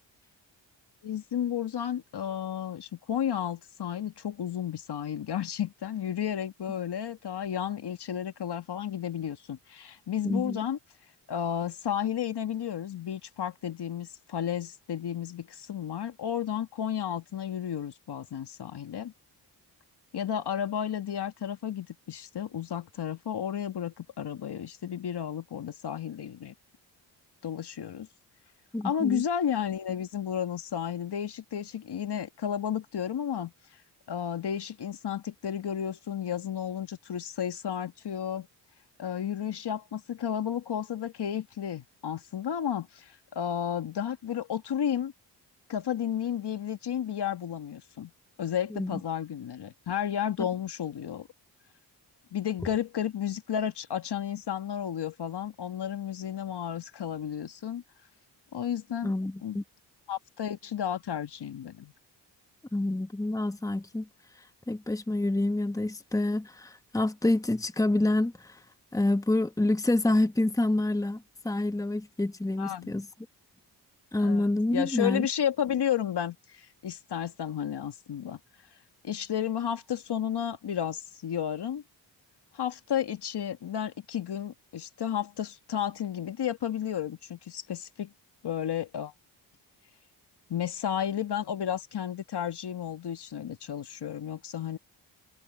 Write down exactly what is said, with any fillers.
Bizim buradan eee, şimdi Konyaaltı sahili çok uzun bir sahil gerçekten. Yürüyerek böyle ta yan ilçelere kadar falan gidebiliyorsun. Hı Biz hı. buradan eee, sahile inebiliyoruz. Beach Park dediğimiz, falez dediğimiz bir kısım var. Oradan Konyaaltı'na yürüyoruz bazen sahile. Ya da arabayla diğer tarafa gidip işte uzak tarafa oraya bırakıp arabayı işte bir bira alıp orada sahilde yürüyüp dolaşıyoruz. Hı Ama hı. güzel yani yine bizim buranın sahili. Değişik değişik yine kalabalık diyorum ama e, değişik insan tipleri görüyorsun. Yazın olunca turist sayısı artıyor. E, yürüyüş yapması kalabalık olsa da keyifli aslında ama e, daha böyle oturayım, kafa dinleyeyim diyebileceğin bir yer bulamıyorsun. Hı Özellikle hı. pazar günleri. Her yer dolmuş oluyor. Bir de garip garip müzikler aç- açan insanlar oluyor falan. Onların müziğine maruz kalabiliyorsun. O yüzden Anladım. hafta içi daha tercihim benim. Anladım. Daha sakin. Tek başıma yürüyeyim ya da işte hafta içi çıkabilen e, bu lükse sahip insanlarla sahilde vakit geçireyim Ha, istiyorsun. evet. Anladım. Ya şöyle Güzel. bir şey yapabiliyorum ben istersem hani aslında. İşlerimi hafta sonuna biraz yığarım. Hafta içi ben iki gün işte hafta s- tatil gibi de yapabiliyorum. Çünkü spesifik böyle e, mesaili ben o biraz kendi tercihim olduğu için öyle çalışıyorum. Yoksa hani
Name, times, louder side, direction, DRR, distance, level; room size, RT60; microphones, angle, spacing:
voice 1, 1.0-10.8 11.3-19.1 20.1-26.5 27.4-28.1 28.8-33.5 34.1-38.5 39.0-45.1 45.7-48.1 48.4-51.3 52.3-57.8 58.5-59.1 59.4-59.6 60.1-61.9 72.6-72.9 74.2-78.4 79.0-81.8 82.5-88.1 88.4-89.1 90.5-94.8, left 9 dB, 65° left, 1.8 m, -32 dB
voice 2, 10.2-10.6 28.7-29.2 48.7-49.0 50.4-50.5 59.0-59.6 62.7-64.1 64.7-68.6 68.9-73.1 74.1-75.3, left 2 dB, 10° left, 1.2 m, -27 dB
open air
cardioid pair, 65°, 44 cm